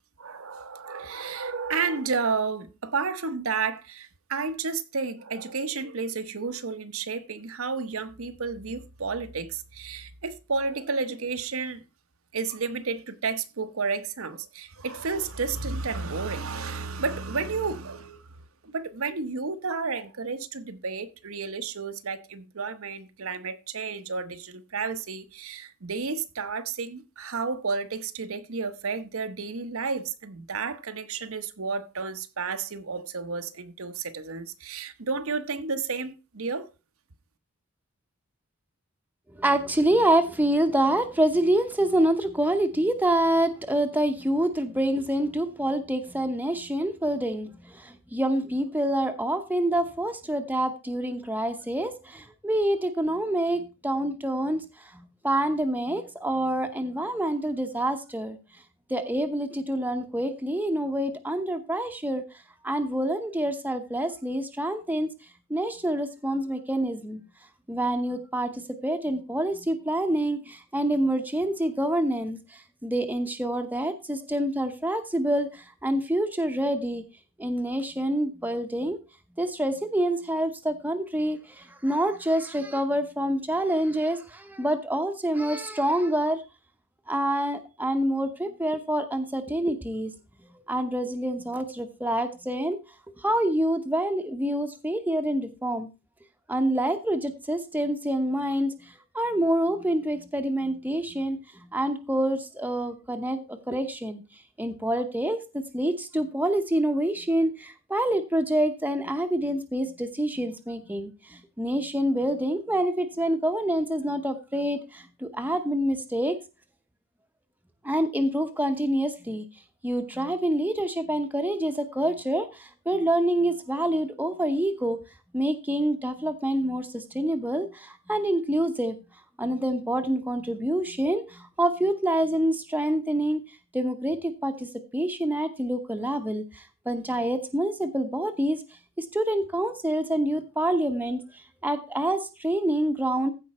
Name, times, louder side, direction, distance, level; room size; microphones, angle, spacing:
voice 1, 0.2-11.8 12.3-18.2 18.6-36.7, right 4 dB, 70° right, 0.9 m, -31 dB
voice 2, 39.3-58.4 58.9-62.2 62.6-65.1 65.5-67.2 67.7-77.0 77.4-79.0 79.4-86.4 87.1-90.1 90.7-92.8 93.2-95.9 96.5-98.7 99.1-101.4 101.7-104.2 104.6-116.4 117.8-119.5 119.8-125.0 125.3-129.0 129.4-133.4 133.7-138.6 139.0-143.3, right 1 dB, 10° right, 0.9 m, -27 dB
15.0 x 5.2 x 4.2 m
head